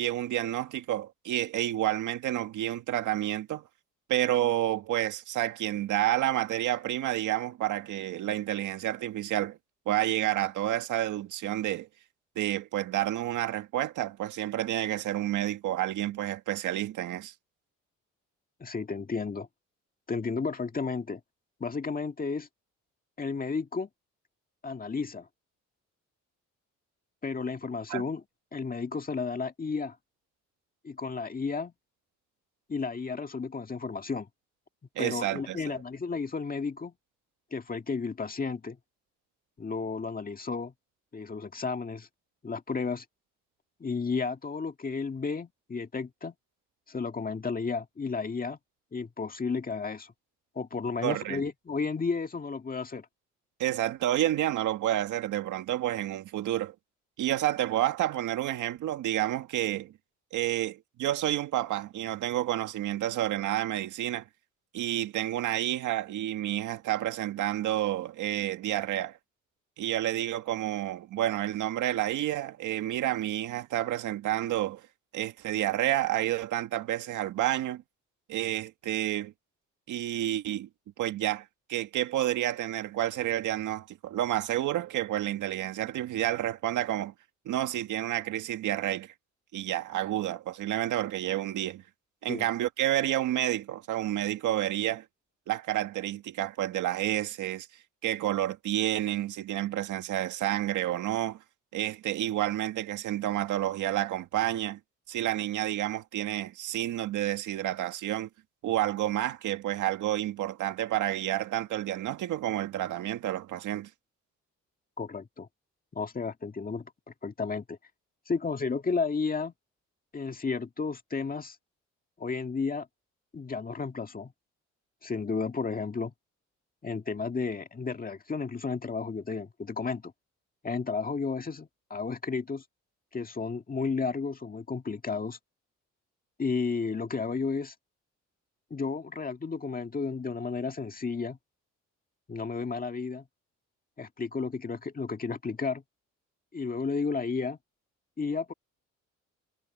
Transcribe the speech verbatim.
guíe un diagnóstico y, e igualmente nos guíe un tratamiento, pero pues, o sea, quien da la materia prima, digamos, para que la inteligencia artificial pueda llegar a toda esa deducción de, de pues, darnos una respuesta, pues siempre tiene que ser un médico, alguien pues especialista en eso. Sí, te entiendo. Te entiendo perfectamente. Básicamente es, el médico analiza, pero la información el médico se la da a la I A, y con la I A, y la I A resuelve con esa información. Pero exacto, el, el análisis la hizo el médico, que fue el que vio el paciente, lo, lo analizó, le hizo los exámenes, las pruebas, y ya todo lo que él ve y detecta, se lo comenta a la I A, y la I A, imposible que haga eso. O por lo menos hoy, hoy en día eso no lo puede hacer. Exacto, hoy en día no lo puede hacer, de pronto pues en un futuro. Y o sea, te puedo hasta poner un ejemplo, digamos que eh, yo soy un papá y no tengo conocimiento sobre nada de medicina y tengo una hija y mi hija está presentando eh, diarrea. Y yo le digo como, bueno, el nombre de la I A, eh, mira, mi hija está presentando este, diarrea, ha ido tantas veces al baño, este, y pues ya. ¿Qué, ¿Qué podría tener? ¿Cuál sería el diagnóstico? Lo más seguro es que pues, la inteligencia artificial responda como, no, si tiene una crisis diarreica y ya, aguda, posiblemente porque lleva un día. En cambio, ¿qué vería un médico? O sea, un médico vería las características pues, de las heces, qué color tienen, si tienen presencia de sangre o no, este, igualmente qué sintomatología la acompaña, si la niña, digamos, tiene signos de deshidratación o algo más que pues algo importante para guiar tanto el diagnóstico como el tratamiento de los pacientes. Correcto. No sé, te entiendo perfectamente. Sí, considero que la I A en ciertos temas hoy en día ya nos reemplazó. Sin duda, por ejemplo, en temas de, de redacción, incluso en el trabajo, yo te, yo te comento. En el trabajo yo a veces hago escritos que son muy largos o muy complicados y lo que hago yo es Yo redacto un documento de, de una manera sencilla, no me doy mala vida, explico lo que quiero, lo que quiero explicar y luego le digo a la I A, I A,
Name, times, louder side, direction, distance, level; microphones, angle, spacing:
voice 1, 0.0-3.6 4.1-9.6 9.9-11.9 12.4-17.3 27.9-28.0 35.0-35.8 51.0-51.4 53.6-56.7 57.2-59.9 60.3-64.3 64.7-69.2 69.8-74.8 75.1-77.8 78.3-79.3 79.9-80.7 81.0-87.1 87.5-89.1 89.5-91.8 92.2-95.1 95.5-97.7 98.0-101.4 101.7-104.8 105.1-108.3 108.6-113.9, right 13 dB, 85° right, 1.9 m, -30 dB
voice 2, 18.6-19.5 20.1-21.2 21.6-22.5 23.2-23.9 24.6-25.3 27.2-28.2 28.5-30.0 30.8-31.7 32.7-34.3 35.0-36.9 37.5-38.8 39.6-40.7 41.1-42.1 42.4-43.1 43.8-46.3 46.9-48.6 48.9-50.1 50.6-53.1 92.3-92.5 115.0-115.5 115.9-116.9 117.2-117.8 118.3-119.5 120.1-121.6 122.2-122.9 123.3-124.3 125.0-126.1 126.8-130.1 130.6-132.6 133.1-135.4 136.4-137.7 138.7-141.4 142.3-143.2 144.0-145.8 146.5-147.6 148.2-148.5, left 4 dB, 30° left, 1.8 m, -32 dB
cardioid pair, 90°, 30 cm